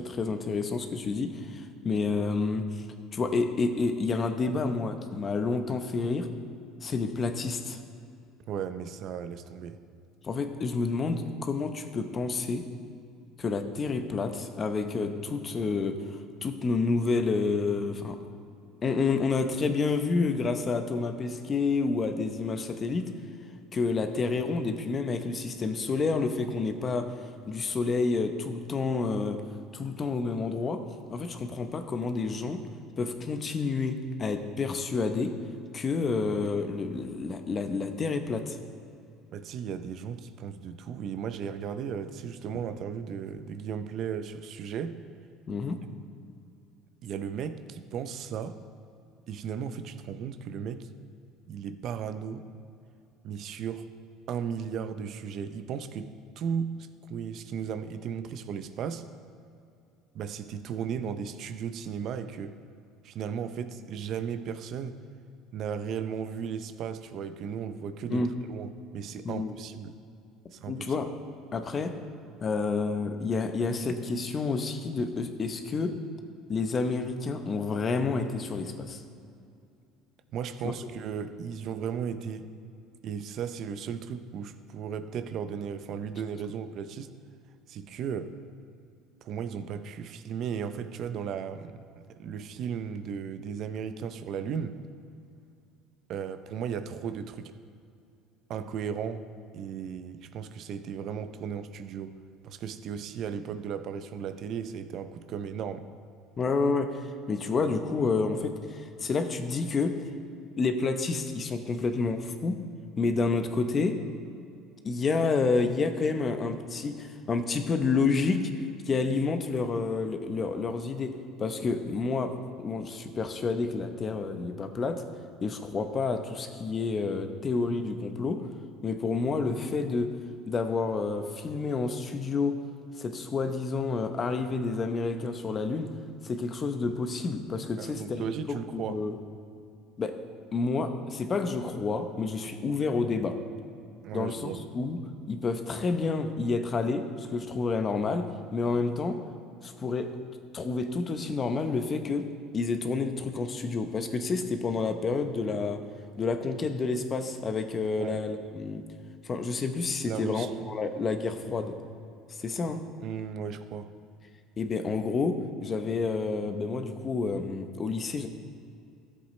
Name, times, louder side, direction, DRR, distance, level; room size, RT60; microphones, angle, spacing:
voice 1, 0.0-2.9 3.1-6.3 6.8-7.8 10.2-12.6 13.4-18.2 18.8-23.1 23.7-27.1 27.5-29.4 29.7-30.8 31.1-32.7 33.0-35.4 35.7-38.6 45.5-45.8 68.1-68.3 69.2-69.5 70.7-71.1 71.5-72.0 72.4-76.0 76.5-79.0 80.6-80.7 106.4-110.0 110.6-112.6 113.0-114.0 114.8-118.5 118.9-125.0 125.4-128.5 128.8-130.1 130.5-132.6 133.0-135.9 136.2-138.2 138.5-139.2 140.0-140.2 140.5-143.4 144.1-145.0 145.3-149.2 149.6-150.2 150.5-152.3 152.5-155.8 156.2-158.9 159.2-161.8 162.3-162.8 164.6-168.3, left 4 dB, 35° left, 7 dB, 0.8 m, -29 dB
voice 2, 8.5-9.8 39.3-45.0 47.0-48.6 49.3-50.9 51.5-52.4 53.2-53.9 54.3-56.8 57.1-59.1 60.1-62.6 63.0-65.0 65.5-69.9 70.5-71.0 80.3-82.5 83.0-87.1 87.7-88.3 89.2-94.8 96.1-97.5 98.5-99.2 99.5-102.2 102.4-105.9 137.8-139.0 144.0-144.6 158.0-158.2 160.1-160.7 163.0-163.9, right 7 dB, 55° right, 10 dB, 0.5 m, -35 dB
13.0 x 7.8 x 3.2 m, 2.5 s
supercardioid pair, 100°, 0 cm